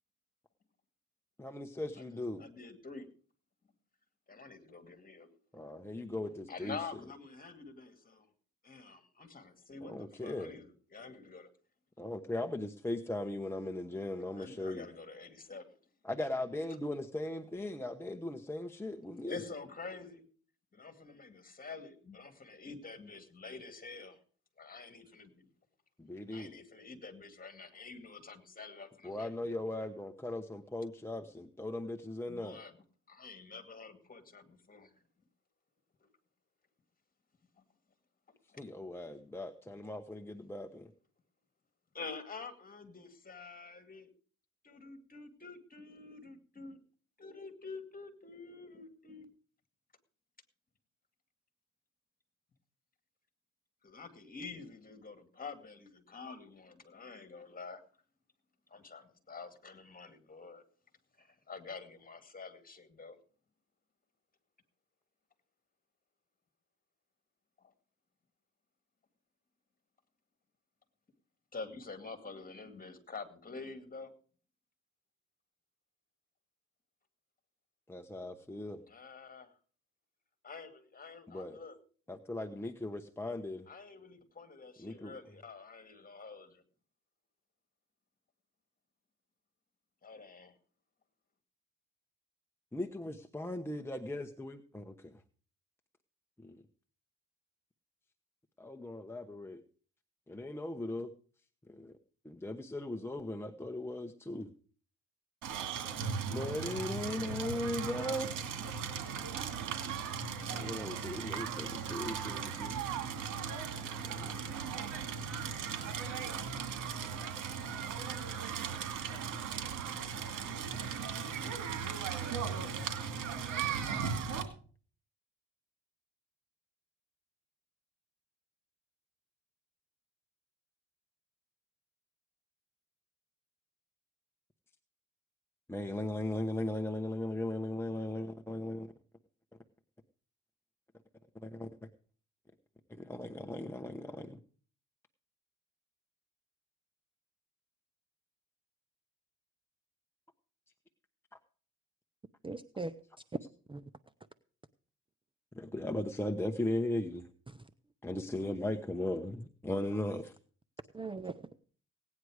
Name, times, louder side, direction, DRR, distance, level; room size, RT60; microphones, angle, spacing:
voice 1, 1.4-2.4 5.5-6.8 9.8-10.5 12.0-14.9 16.0-19.4 26.0-26.5 29.0-32.6 38.6-40.9 77.9-78.8 81.3-81.6 82.1-83.7 84.8-85.2 92.7-95.1 96.4-96.6 98.6-99.6 100.3-101.1 101.7-101.9 102.2-104.5 106.3-108.3 110.5-112.8 114.0-114.5 135.7-138.9 141.4-141.7 142.9-144.4 155.5-157.3 158.0-160.3, left 1 dB, 10° left, 4 dB, 1.0 m, -38 dB
voice 2, 2.1-3.1 4.3-5.3 6.5-8.3 8.6-11.5 14.4-15.8 19.3-20.2 20.7-24.2 24.6-25.5 26.3-29.3 32.3-32.8 33.1-34.9 37.6-37.7 38.5-38.6 41.9-44.1 44.6-46.8 47.2-49.3 53.8-57.8 58.7-60.6 61.2-63.2 67.6-67.7 71.5-74.1 78.9-79.6 80.4-81.8 83.7-86.6 90.0-90.6, left 4 dB, 30° left, 8 dB, 2.3 m, -47 dB
Crackle, 105.4-124.4, right 7 dB, 90° right, 2.4 m, -37 dB
voice 3, 152.4-152.9 153.7-153.8 157.5-157.7 160.9-161.5, right 3 dB, 15° right, 12 dB, 0.7 m, -41 dB
17.5 x 9.6 x 4.9 m, 0.43 s
cardioid pair, 90°, 30 cm